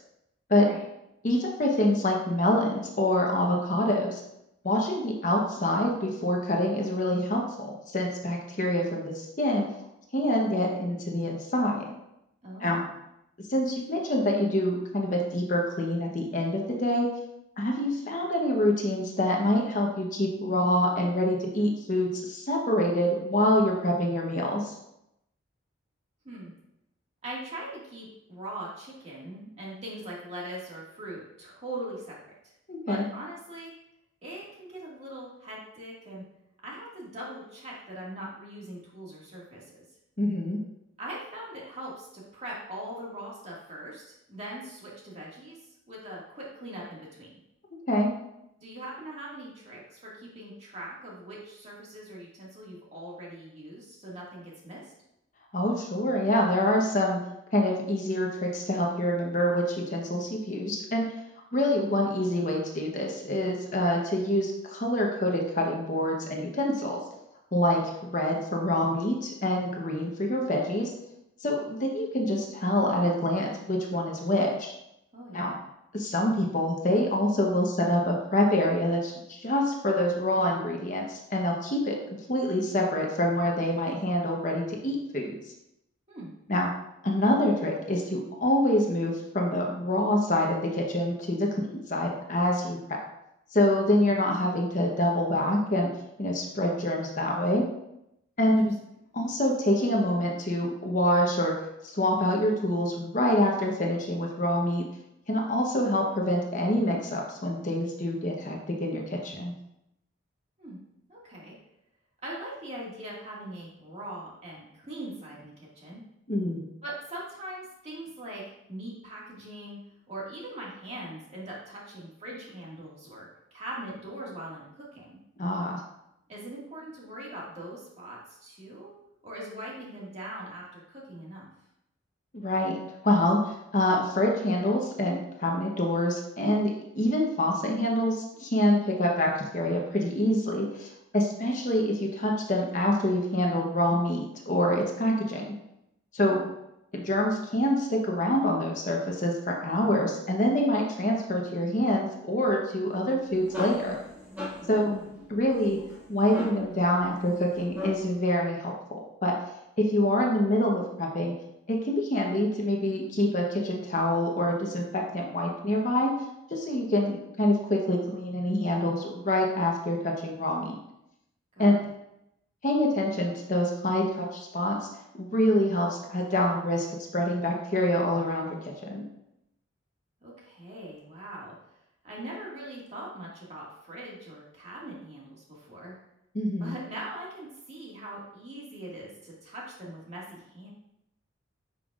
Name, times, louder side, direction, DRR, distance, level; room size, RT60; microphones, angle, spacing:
voice 1, 1.2-4.2 4.6-9.6 10.1-11.9 12.6-12.8 13.5-17.1 17.6-24.7 32.7-33.0 40.2-40.6 47.9-48.1 55.5-57.2 57.5-61.1 61.5-67.0 67.5-70.9 71.4-74.7 75.3-75.5 75.9-85.4 86.5-86.7 87.0-93.0 93.5-95.9 96.2-97.6 98.4-98.7 99.1-101.5 101.8-104.8 105.3-109.5 116.3-116.7 125.4-125.8 132.3-132.8 133.0-136.7 136.9-145.5 146.1-146.4 146.9-154.0 154.7-155.0 155.3-155.8 156.1-158.7 159.2-159.3 159.9-161.3 161.7-166.1 166.5-170.8 171.6-171.8 172.6-174.8 175.2-179.0 186.3-186.7, left 1 dB, 40° left, 0 dB, 1.0 m, -26 dB
voice 2, 12.4-13.0 26.2-26.5 27.2-32.5 32.9-33.7 34.2-36.2 36.6-39.6 41.0-45.6 45.9-47.3 48.6-54.9 75.1-75.7 86.1-86.3 98.4-98.7 110.6-110.8 111.1-111.6 112.2-116.0 116.8-118.4 118.7-119.8 120.1-125.2 126.3-128.9 129.2-131.5 146.2-146.5 154.6-154.9 171.6-171.9 180.2-181.5 182.0-186.0 186.6-190.7, right 1 dB, 35° right, -5 dB, 2.0 m, -41 dB
sound 1, 153.0-158.3, left 2 dB, 10° right, 1.6 m, -41 dB
10.0 x 5.5 x 2.5 m, 0.83 s
head